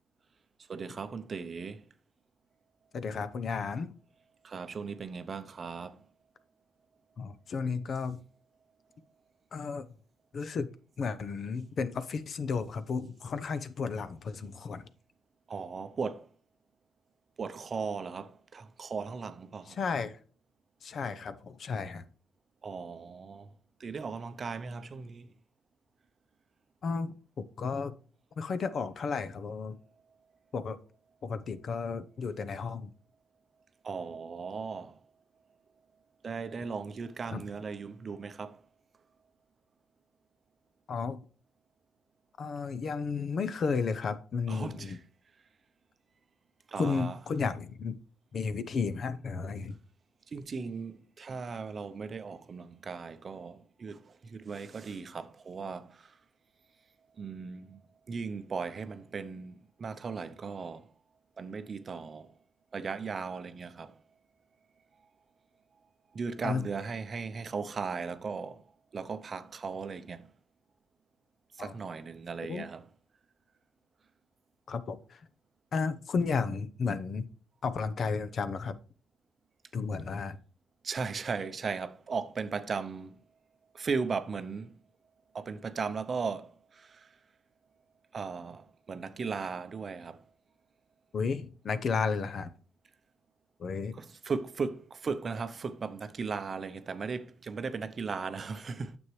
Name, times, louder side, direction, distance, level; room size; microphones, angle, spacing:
voice 1, 0.7-1.8 4.4-6.0 15.5-16.3 17.4-19.8 22.6-23.5 23.8-25.3 33.8-34.9 36.2-38.6 44.5-45.0 46.7-47.2 50.3-56.1 57.2-57.8 58.1-60.9 61.4-62.3 62.7-63.9 66.1-68.6 68.9-70.3 71.6-72.9 80.8-83.1 83.7-84.8 85.3-87.1 88.1-90.2 93.9-99.0, right 5 dB, 40° right, 0.6 m, -37 dB
voice 2, 2.9-3.9 7.2-8.2 9.5-9.9 10.3-10.7 11.0-14.8 19.7-20.2 20.8-22.0 26.8-27.9 28.4-29.8 30.5-30.8 31.2-32.9 37.3-37.4 40.9-41.2 42.4-45.0 46.8-48.0 48.3-49.8 66.4-66.6 71.6-71.7 72.5-72.7 74.7-75.0 75.7-77.3 77.6-78.8 79.7-80.4 91.1-92.5 93.6-93.9, left 5 dB, 50° left, 0.7 m, -33 dB
9.4 x 7.1 x 3.2 m
cardioid pair, 110°, 0 cm